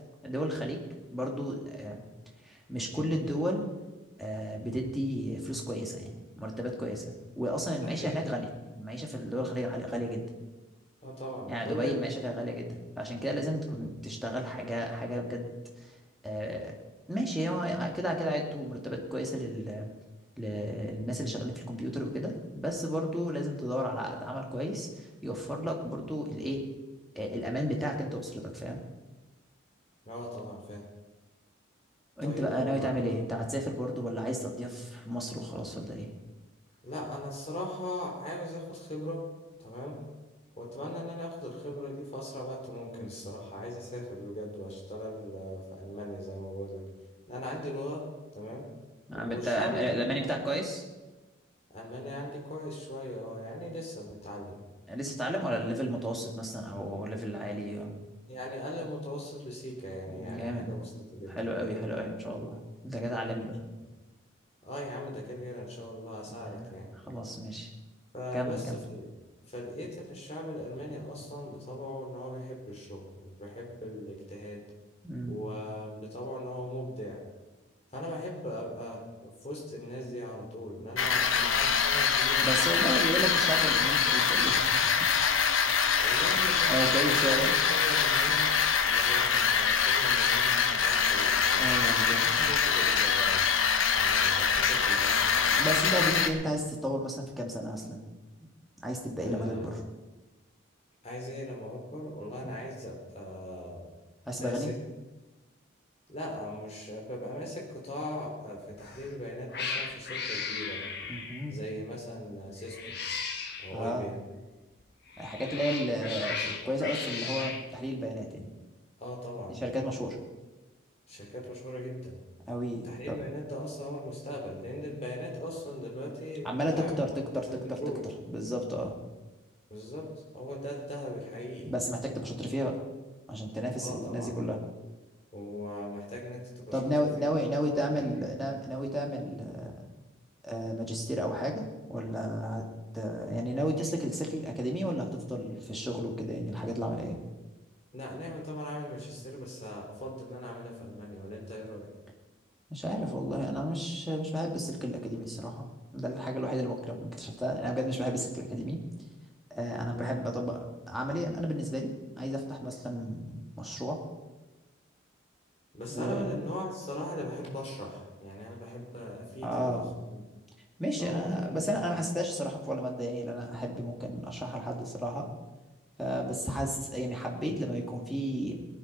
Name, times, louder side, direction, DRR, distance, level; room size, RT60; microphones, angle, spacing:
voice 1, 0.2-0.8 1.1-2.0 2.4-3.7 4.2-8.5 8.8-10.3 11.5-15.5 15.8-16.0 16.2-16.7 17.1-19.9 20.4-26.6 27.1-28.8 32.2-36.1 49.1-50.8 54.9-58.0 60.1-60.7 61.2-62.6 62.8-63.5 66.5-66.7 67.1-67.7 68.3-68.8 75.0-75.4 82.4-85.2 86.2-87.5 91.6-92.2 95.6-98.0 98.8-99.8 102.4-102.5 104.3-104.7 111.1-111.6 113.7-114.0 115.2-118.5 119.5-120.2 122.5-123.2 126.4-127.8 128.3-128.9 131.6-132.8 133.3-134.6 136.7-139.9 140.4-142.7 142.9-147.2 152.7-155.7 155.9-158.8 159.5-161.9 162.2-164.0 165.9-166.4 169.4-170.0 170.8-175.3 176.0-178.6, equal, ahead, -1 dB, 2.1 m, -33 dB
voice 2, 7.8-8.3 11.0-12.1 30.1-30.8 32.2-33.2 36.8-39.2 39.6-40.0 40.6-46.8 47.3-48.0 48.3-48.7 49.1-50.7 51.7-54.6 58.3-61.4 63.2-63.5 64.6-66.9 68.1-69.1 69.5-74.6 75.3-77.2 77.9-82.5 86.0-88.5 88.8-91.7 92.1-93.5 93.9-95.7 99.2-99.7 101.0-103.9 104.3-104.6 106.1-110.8 111.5-113.0 113.6-114.2 119.0-119.6 121.1-122.2 122.8-128.1 129.7-131.7 133.8-134.4 135.3-136.9 137.2-137.4 137.8-138.4 147.9-151.9 159.9-160.2 165.7-170.2 171.0-172.0, left 1 dB, 30° left, 0 dB, 3.6 m, -39 dB
sound 1, 81.0-96.3, left 6 dB, 80° left, 1.1 m, -25 dB
Cat, 108.8-109.1 109.5-111.5 112.6-113.7 115.1-117.7, left 5 dB, 50° left, 1.4 m, -36 dB
18.0 x 11.0 x 5.5 m, 1.1 s
head